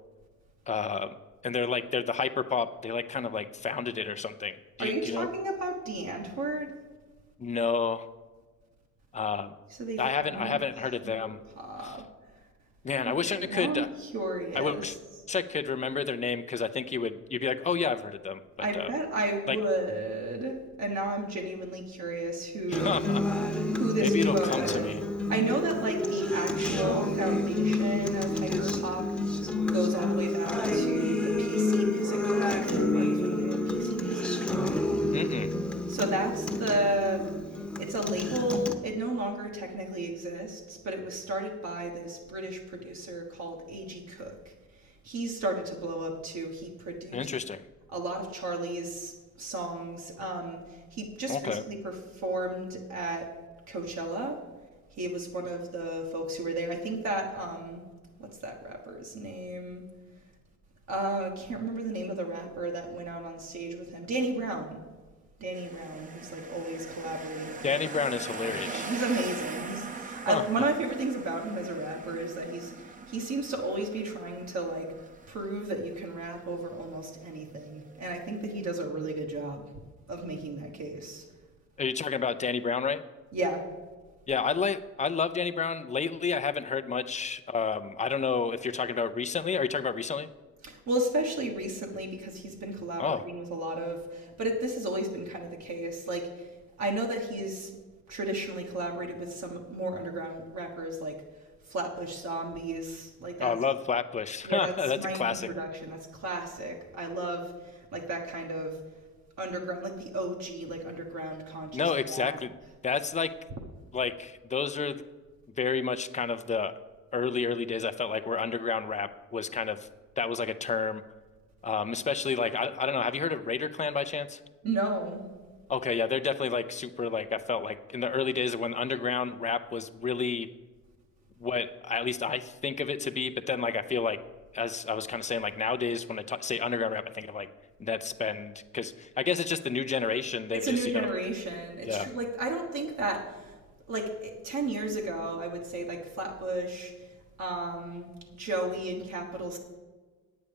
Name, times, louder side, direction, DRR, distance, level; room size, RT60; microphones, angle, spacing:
voice 1, 0.7-1.2 1.4-5.3 7.4-8.1 9.1-9.5 10.0-11.4 11.8-11.9 12.8-13.9 14.5-14.9 15.3-18.4 18.7-18.9 19.5-19.6 22.7-23.2 24.0-25.0 35.1-35.5 47.1-47.6 51.3-51.6 67.6-68.9 70.3-70.4 81.8-83.0 84.3-90.3 93.0-93.3 103.4-105.5 111.7-112.5 112.8-113.3 113.9-115.0 115.6-116.7 117.1-119.9 120.2-121.0 121.6-124.4 125.7-130.5 131.4-134.2 134.5-137.5 137.8-141.1 141.8-142.1, left 5 dB, 25° left, 11 dB, 0.5 m, -30 dB
voice 2, 4.8-6.7 9.8-10.5 11.0-11.1 11.6-12.0 13.3-14.9 18.6-22.9 23.7-24.9 25.3-29.1 29.7-34.4 35.9-37.2 37.5-44.5 44.8-47.3 47.9-53.3 53.7-54.4 55.0-57.8 58.2-59.8 60.9-64.8 65.4-67.7 68.5-74.9 75.3-79.7 80.1-81.2 83.3-83.6 90.6-96.5 96.8-97.7 98.1-101.2 101.7-103.5 104.4-108.8 109.4-112.4 124.6-125.2 140.5-143.5 143.9-146.9 147.4-148.1 148.4-149.6, right 1 dB, 65° right, 0 dB, 1.4 m, -33 dB
Acoustic guitar, 22.7-38.7, left 2 dB, 5° left, 1.0 m, -29 dB
sound 1, 65.5-78.7, right 4 dB, 25° right, 0.8 m, -42 dB
9.6 x 8.6 x 5.2 m, 1.3 s
cardioid pair, 130°, 29 cm